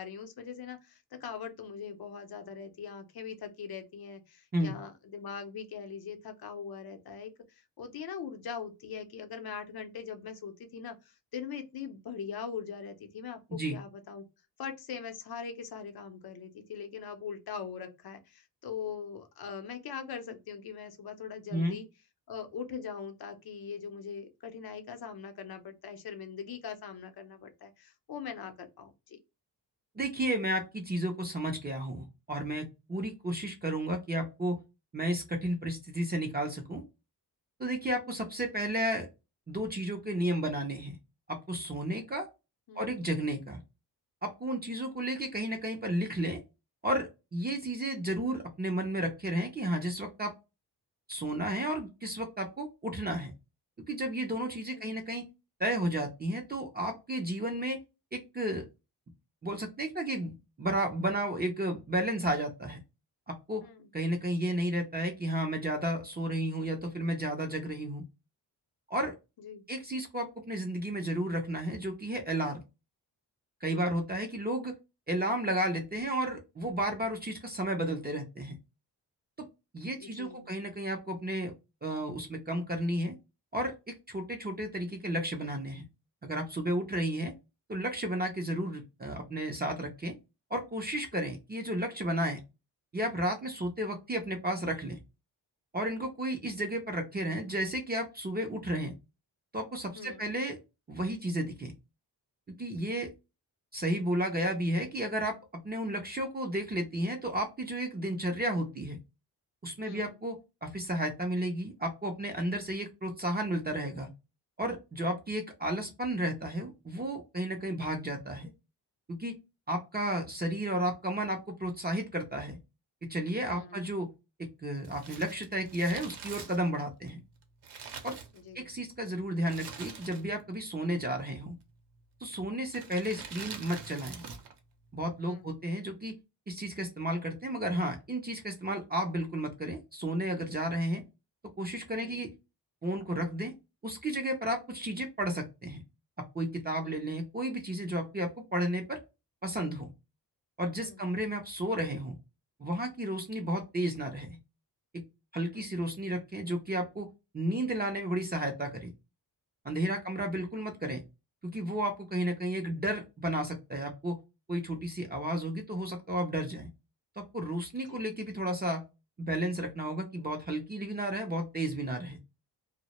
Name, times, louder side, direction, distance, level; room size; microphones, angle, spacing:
voice 1, 0.0-14.2 14.6-21.8 22.3-29.2 42.7-42.9 45.0-45.1 54.7-55.0 63.6-63.9 69.4-69.6 73.7-74.0 80.0-80.5 91.1-91.3 99.9-100.3 109.8-110.2 123.4-123.9 128.3-128.7 135.2-135.5 141.9-142.3 146.8-147.0 150.8-151.2 155.5-155.7 159.9-160.1, left 7 dB, 60° left, 0.6 m, -42 dB
voice 2, 30.0-34.6 34.9-36.8 37.6-39.1 39.5-41.0 41.3-42.3 42.8-43.6 44.2-46.4 46.8-50.3 51.1-53.3 53.9-55.2 55.6-57.8 58.1-58.6 59.4-62.8 63.3-63.7 63.9-68.0 68.9-69.2 69.7-72.6 73.6-74.7 75.1-78.6 79.4-79.5 79.7-81.5 81.8-83.2 83.5-85.8 86.2-87.3 87.7-90.2 90.5-92.4 92.9-95.0 95.7-99.0 99.5-100.6 100.9-101.7 102.6-103.1 103.7-105.4 105.6-109.0 109.6-114.1 114.6-118.5 119.1-119.4 119.7-122.6 123.0-124.1 124.6-127.2 128.0-128.2 128.5-131.6 132.2-134.2 134.9-136.1 136.5-141.0 141.6-142.3 142.8-143.5 143.8-145.8 146.3-149.0 149.4-149.9 150.6-152.2 152.6-154.4 154.9-155.0 155.3-157.1 157.3-158.9 159.6-161.0 161.4-164.2 164.5-166.7 167.2-168.8 169.2-172.2, right 1 dB, 25° right, 0.5 m, -33 dB
Crumpling crinkling, 124.8-128.8 129.4-130.5 130.7-130.8 131.7-132.0 132.7-134.6 134.8-134.9, right 6 dB, 70° right, 0.7 m, -45 dB
2.2 x 2.0 x 2.8 m
wide cardioid pair, 100°, 41 cm